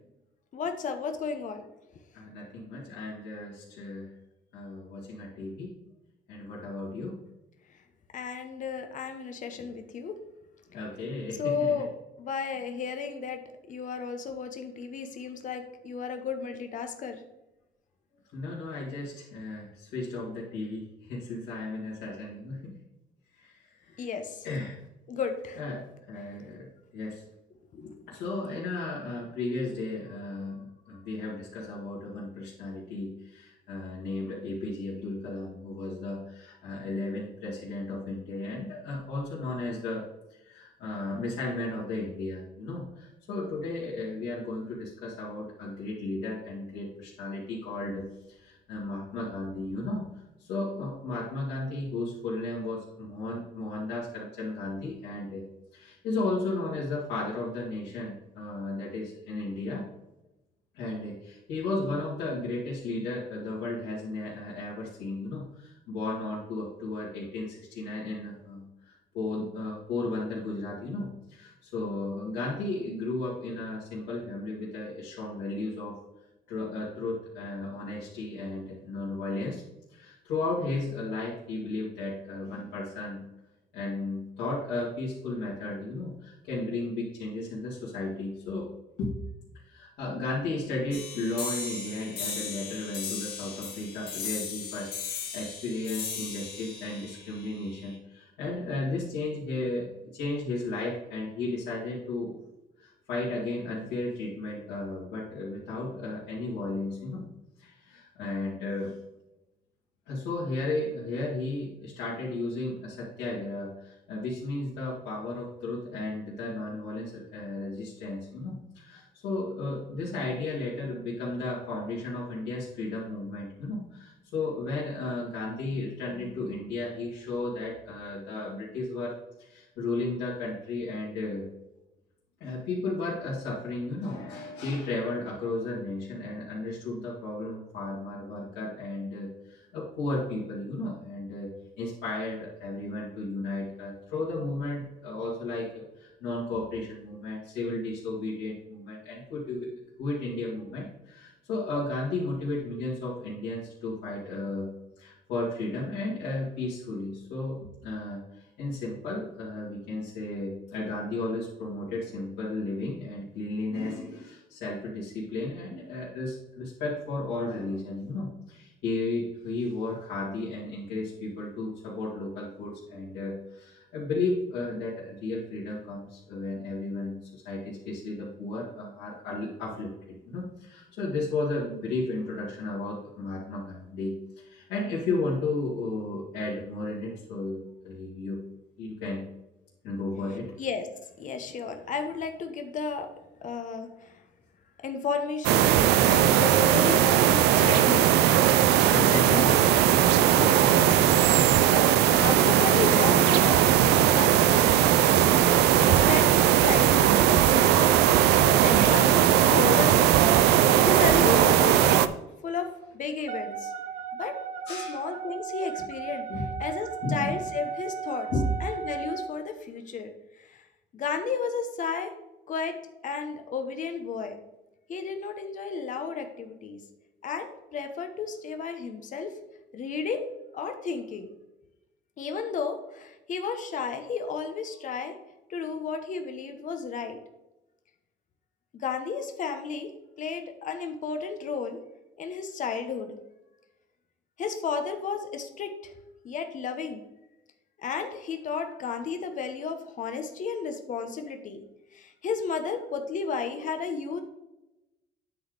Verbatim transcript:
What's up? What's going on? Uh, nothing much. I'm just uh, uh, watching a T V. And what about you? And uh, I'm in a session with you. Okay. So, by hearing that you are also watching T V, seems like you are a good multitasker. No, no, I just uh, switched off the T V since I am in a session, you know. Yes, good. uh, uh, yes. So, in a, uh previous day, uh, we have discussed about one personality uh, named A P J Abdul Kalam, who was the uh, eleventh president of India and uh, also known as the uh, missile man of the India. You know. So today uh, we are going to discuss about a great leader and great personality called uh, Mahatma Gandhi. You know. So uh, Mahatma Gandhi, whose full name was Mohan Mohandas Karamchand Gandhi, and is also known as the father of the nation. Uh, that is in India, and he was one of the greatest leader uh, the world has ne- uh, ever seen. You know, born on to October eighteen sixty-nine in uh, Por- uh, Porbandar, Gujarat. You know, so Gandhi grew up in a simple family with a strong values of tr- uh, truth, uh, honesty, and non-violence. Throughout his uh, life, he believed that uh, one person and thought a peaceful method, you know, can bring big changes in the society. So uh, Gandhi studied law in England and later went to the South Africa, where he first experienced injustice and discrimination. And uh, this changed his, changed his life, and he decided to fight against unfair treatment, uh, but uh, without uh, any violence, you know. And uh, so here, here he started using a satyagraha, uh, which means the power of truth and the non-violence uh, resistance. You know, so uh, this idea later became the foundation of India's freedom movement. You know, so when uh, Gandhi returned into India, he showed that uh, the British were ruling the country and uh, uh, people were uh, suffering. You know, he traveled across the nation and understood the problem of farmer, worker, and uh, uh, poor people. You know, and uh, inspired everyone to unite uh, through the movement. Uh, also, like uh, non-cooperation movement, civil disobedient movement, and quit, quit India movement. So uh, Gandhi motivated millions of Indians to fight Uh, for freedom and uh, peacefully. So, uh, in simple, uh, we can say uh, Gandhi always promoted simple living and cleanliness, self-discipline, and uh, res- respect for all religion. You know, he he wore khadi and encouraged people to support local foods and. Uh, I believe uh, that real freedom comes when everyone in society, especially the poor, uh, are al- uplifted. You know, so this was a brief introduction about Mahatma Gandhi, and if you want to uh, add more in it, so uh, you you can go for it. Yes, yes, sure. I would like to give the uh, information that the story Gandhi studied law in England and South Africa. Uh, after that, he joined the South African Army where he fight against injustice and encouraged tolerance. His early life was full of big events, but the small things he experienced as a child shaped his thoughts and values for the future. Gandhi was a shy, quiet, and obedient boy. He did not enjoy loud activities and preferred to stay by himself, reading or thinking. Even though he was shy, he always tried to do what he believed was right. Gandhi's family played an important role in his childhood. His father was strict yet loving, and he taught Gandhi the value of honesty and responsibility. His mother, Putli Bai, had a youth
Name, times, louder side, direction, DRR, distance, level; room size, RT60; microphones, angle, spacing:
voice 1, 0.5-1.6 8.1-10.2 11.4-11.9 12.2-13.4 13.7-17.2 24.0-24.4 25.1-25.6 27.7-28.0 190.6-190.9 191.2-193.1 193.4-194.2 194.8-198.1 198.8-199.6 200.6-200.8 201.3-210.1 210.4-212.1 212.4-213.7 214.2-214.3 214.7-216.3 216.6-218.3 218.6-220.1 220.4-220.6 220.9-222.1 222.5-222.8 223.0-224.4 224.9-226.8 227.2-229.3 229.7-230.2 230.5-231.3 232.2-235.2 235.5-237.2 238.7-239.9 240.2-241.8 242.2-243.2 244.4-245.9 246.2-247.0 247.8-251.6 251.9-254.2, left 5 dB, 50° left, 6 dB, 1.1 m, -33 dB
voice 2, 2.1-4.1 4.5-5.7 6.3-7.2 10.7-11.8 18.3-22.8 23.4-24.1 24.4-24.8 25.6-25.8 26.1-27.2 28.1-50.0 50.4-55.4 55.7-59.8 60.7-76.0 76.5-79.6 79.9-83.2 83.7-88.7 89.0-89.1 89.7-102.4 102.8-107.2 107.6-108.9 110.1-131.4 132.4-149.7 150.0-154.7 155.0-188.4 188.8-189.2 189.8-190.5 191.4-191.5 198.9-201.8 207.1-207.2 214.7-215.0 216.3-216.5 217.0-217.4 218.3-218.5, left 2 dB, 80° left, -8 dB, 2.5 m, -34 dB
sound 1, 90.9-97.9, left 5 dB, 65° left, 2.9 m, -37 dB
sound 2, 195.4-212.1, right 11 dB, 80° right, 0.5 m, -19 dB
Wind instrument woodwind instrument, 213.3-219.3, right 7 dB, 45° right, 0.7 m, -36 dB
9.4 x 4.1 x 5.1 m, 0.96 s
cardioid pair, 110°, 17 cm